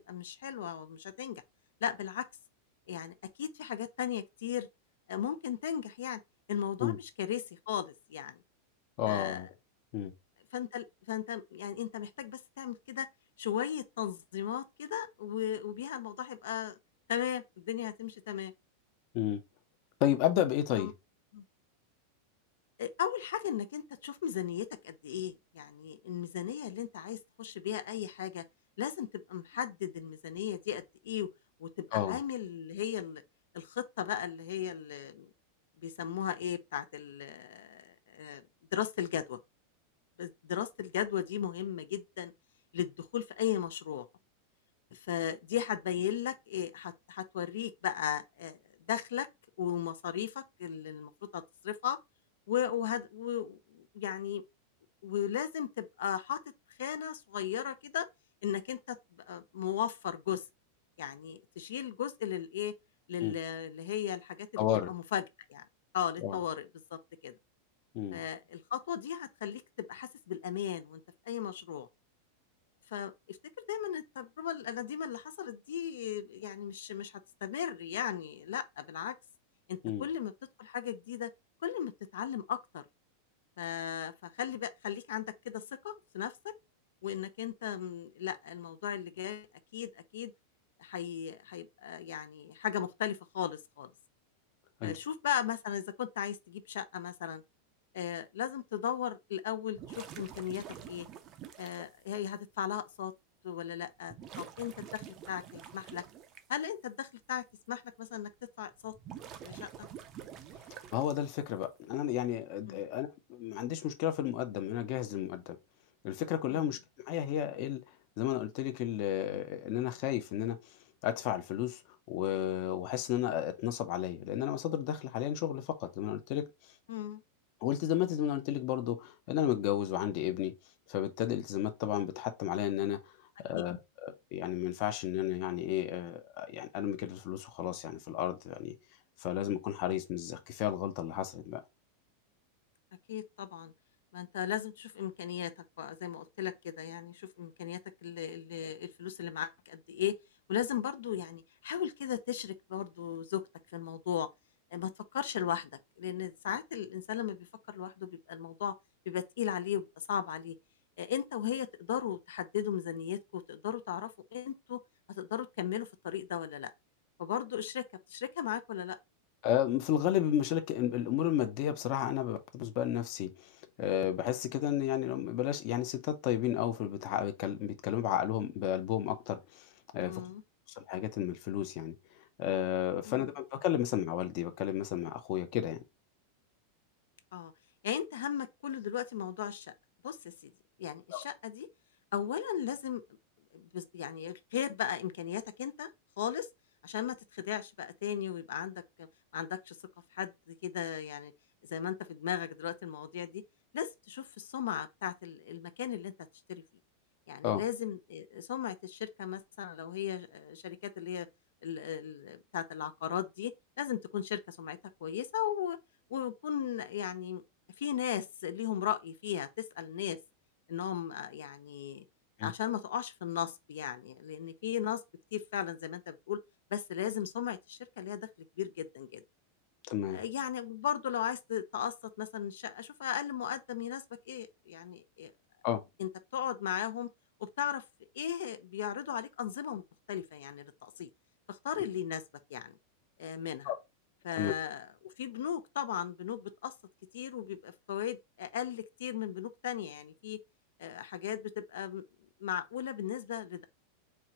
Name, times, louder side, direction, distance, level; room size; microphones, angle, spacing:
voice 1, 0.1-1.4 1.8-2.3 2.9-4.7 5.1-6.2 6.5-8.4 9.1-9.4 10.5-13.1 13.4-16.8 17.1-18.5 20.8-20.9 21.3-21.4 22.8-28.4 28.8-31.3 31.6-33.2 33.5-35.3 35.8-38.4 38.7-39.4 40.2-42.3 42.7-44.1 44.9-48.6 48.9-49.3 49.6-52.0 52.5-54.4 55.0-56.4 56.8-58.1 58.4-59.0 59.3-60.4 61.0-62.7 63.1-65.2 65.5-65.7 65.9-67.3 68.1-71.0 71.3-71.9 72.9-73.4 73.7-79.2 79.7-80.3 80.6-81.3 81.6-82.8 83.6-86.5 87.0-89.5 89.7-90.3 90.8-93.9 94.8-97.4 97.9-101.1 101.6-103.1 103.4-106.0 106.5-108.3 108.6-108.9 109.4-109.9 112.7-112.9 116.5-116.7 126.9-127.2 143.1-143.7 144.1-145.5 145.8-150.2 150.5-153.4 153.7-154.3 154.7-155.7 156.0-158.7 159.1-160.5 161.0-164.8 165.2-166.7 167.2-167.8 168.1-169.0 180.0-180.4 183.1-183.3 187.3-187.5 187.8-189.7 190.0-190.5 190.8-191.7 192.1-193.0 193.5-195.9 196.2-196.5 196.8-199.1 199.3-199.8 200.1-201.3 201.7-203.4 203.7-206.1 206.5-206.6 207.3-211.3 211.6-215.8 216.1-217.4 217.8-220.2 220.7-222.0 222.4-225.0 225.3-226.4 226.7-228.3 228.6-229.2 230.1-235.3 236.0-237.1 237.4-237.8 238.2-239.8 240.1-241.1 241.5-242.2 242.5-242.7 243.2-243.7 244.2-246.7 247.1-250.4 250.8-252.0 252.4-253.6, left 10 dB, 85° left, 0.6 m, -36 dB
voice 2, 9.0-9.5 9.9-10.1 19.1-19.4 20.0-20.9 31.9-32.2 63.2-63.3 64.6-64.9 66.2-66.4 67.9-68.2 79.8-80.1 94.8-95.0 110.9-115.6 116.0-116.8 117.1-117.8 118.2-120.6 121.0-121.8 122.1-126.5 127.6-130.5 130.9-133.0 133.4-138.8 139.2-141.6 169.4-173.5 173.8-180.3 180.8-182.0 182.4-185.8 191.1-191.2 207.4-207.6 222.4-222.5 229.9-230.2 235.6-235.8 243.6-243.8 244.4-244.5, left 11 dB, 35° left, 0.5 m, -32 dB
sound 1, 99.7-101.9 102.9-103.0 104.1-106.4 108.8-111.4, right 9 dB, 25° right, 0.4 m, -47 dB
4.4 x 2.5 x 4.2 m
supercardioid pair, 180°, 0 cm